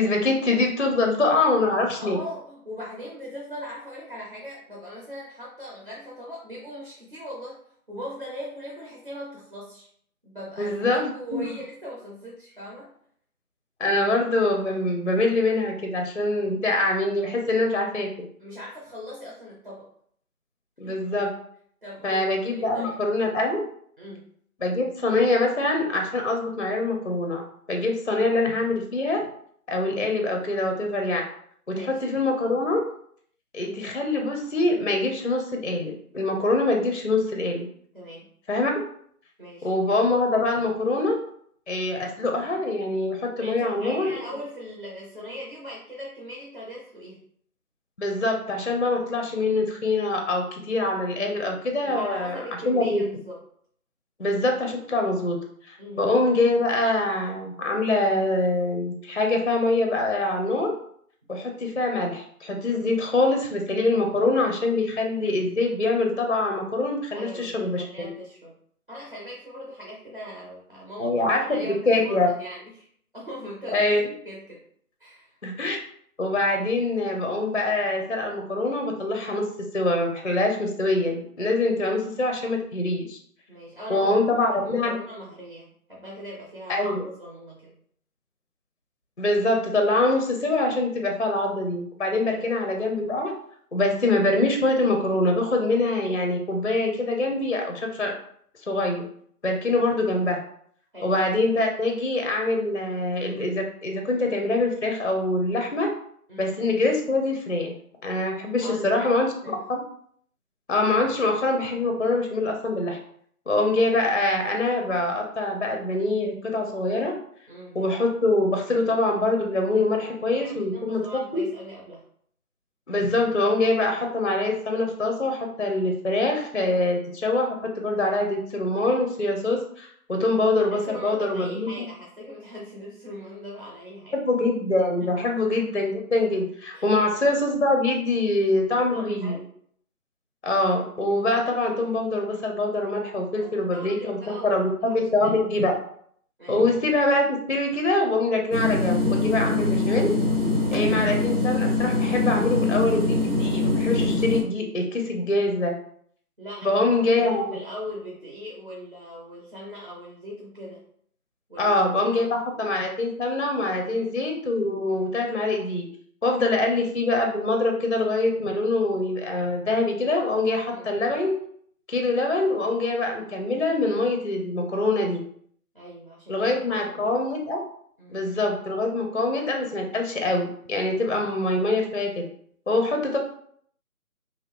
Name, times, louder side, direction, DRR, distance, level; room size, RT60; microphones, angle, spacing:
voice 1, 0.0-2.2 10.6-11.5 13.8-18.3 20.8-21.3 22.0-23.6 24.6-27.4 27.7-29.2 29.7-31.2 31.7-32.8 33.5-37.7 38.5-38.7 39.6-41.2 41.7-44.2 48.0-53.0 54.2-55.4 55.7-60.7 61.3-68.1 71.0-71.4 71.9-72.3 73.7-74.0 75.4-75.8 76.2-79.5 79.7-83.2 83.9-85.0 86.7-87.0 89.2-93.3 93.7-98.1 98.7-99.1 99.4-100.4 101.0-105.9 106.4-107.7 108.0-109.3 109.7-109.8 110.7-113.0 113.5-117.1 117.7-121.4 122.9-131.9 134.1-139.4 140.4-145.7 146.5-150.1 150.7-155.7 156.6-157.6 161.6-165.9 166.2-171.4 171.9-175.2 176.3-177.6 178.1-182.3 182.7-183.2, left 2 dB, 50° left, 3 dB, 0.4 m, -24 dB
voice 2, 2.0-7.6 7.9-9.9 10.2-12.9 18.4-19.9 20.8-21.0 21.8-23.0 24.0-24.2 31.7-32.0 37.9-38.3 39.4-39.7 43.4-47.2 51.2-51.4 51.8-53.4 55.8-56.0 67.1-68.5 68.9-72.9 73.1-74.6 75.0-75.3 83.5-84.1 84.6-87.8 92.3-92.4 99.7-99.9 100.9-101.1 106.3-106.5 108.6-109.6 117.5-117.8 120.3-122.0 130.6-134.1 135.0-135.3 136.7-136.9 138.9-139.5 143.4-144.6 144.9-145.6 146.4-146.6 156.4-160.8 161.5-162.3 163.9-164.1 170.7-170.9 175.7-177.1 178.0-178.2, equal, 40° right, -5 dB, 0.7 m, -40 dB
sound 1, 148.5-154.4, left 3 dB, 90° right, 1.1 m, -23 dB
2.6 x 2.5 x 3.3 m, 0.63 s
figure-of-eight pair, 170°, 45 cm